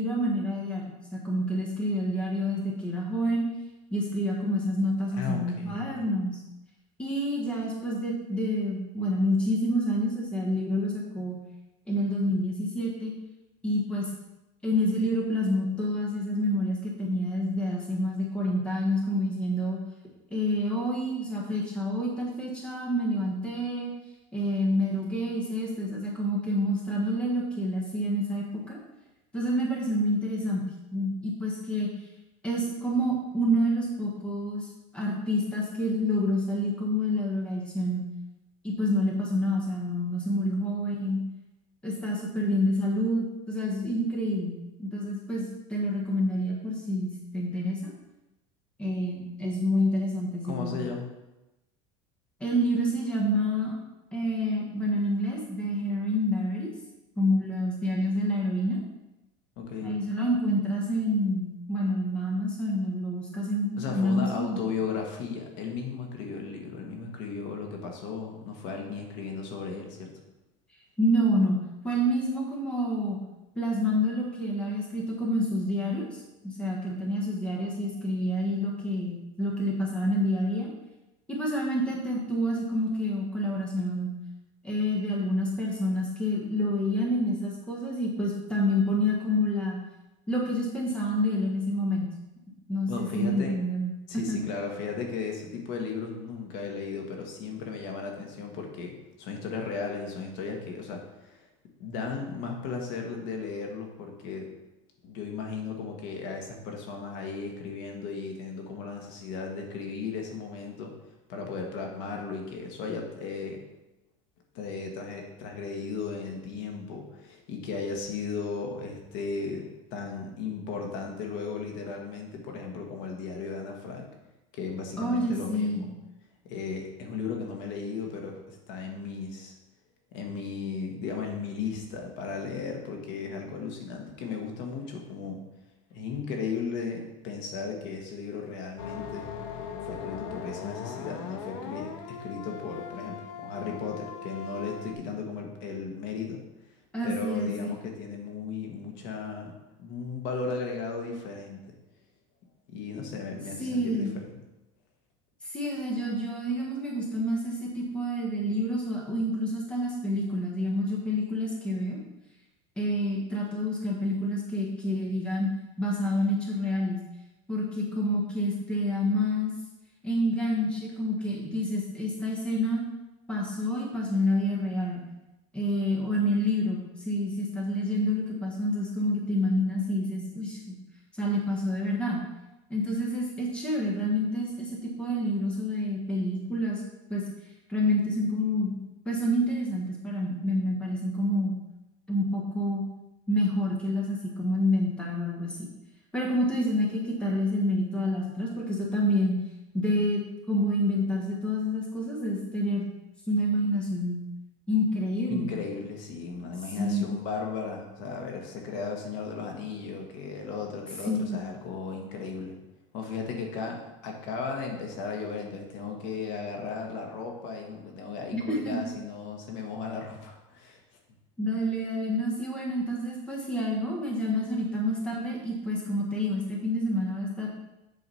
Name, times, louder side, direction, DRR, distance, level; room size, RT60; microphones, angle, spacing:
voice 1, 0.0-3.5 3.9-6.4 7.0-11.4 11.9-13.1 13.6-14.1 14.6-19.8 20.3-23.9 24.3-28.8 29.3-30.7 30.9-31.9 32.4-34.7 34.9-38.0 38.6-41.2 41.8-47.9 48.8-50.7 52.4-53.7 54.1-56.7 57.2-58.8 59.8-64.6 71.0-71.6 71.8-73.2 73.5-80.7 81.3-84.1 84.6-89.8 90.3-92.1 92.7-93.9 94.3-94.5 125.0-125.9 146.9-147.7 153.6-154.2 155.4-162.0 162.8-165.5 165.8-167.0 167.5-169.5 170.0-172.8 173.3-175.0 175.5-180.8 181.2-182.2 182.7-186.8 187.1-187.2 187.7-188.8 189.0-191.5 192.1-192.8 193.3-195.7 196.1-199.4 199.7-202.8 203.3-204.2 204.7-205.5 206.8-207.1 211.1-211.4 218.3-218.8 221.4-227.5, equal, 5° left, -2 dB, 1.3 m, -28 dB
voice 2, 5.2-5.9 50.5-51.1 59.6-59.9 63.8-70.1 92.9-93.6 94.1-101.5 101.8-104.5 105.0-110.9 111.3-113.6 114.5-124.1 124.5-125.9 126.4-129.5 130.1-135.4 135.9-139.3 139.8-146.4 147.0-149.5 149.8-151.8 152.7-154.3 205.3-212.6 212.9-220.8, left 5 dB, 60° left, 2 dB, 1.7 m, -36 dB
sound 1, 138.8-144.9, left 7 dB, 80° left, 0.9 m, -39 dB
7.9 x 4.8 x 5.7 m, 0.98 s
cardioid pair, 165°, 16 cm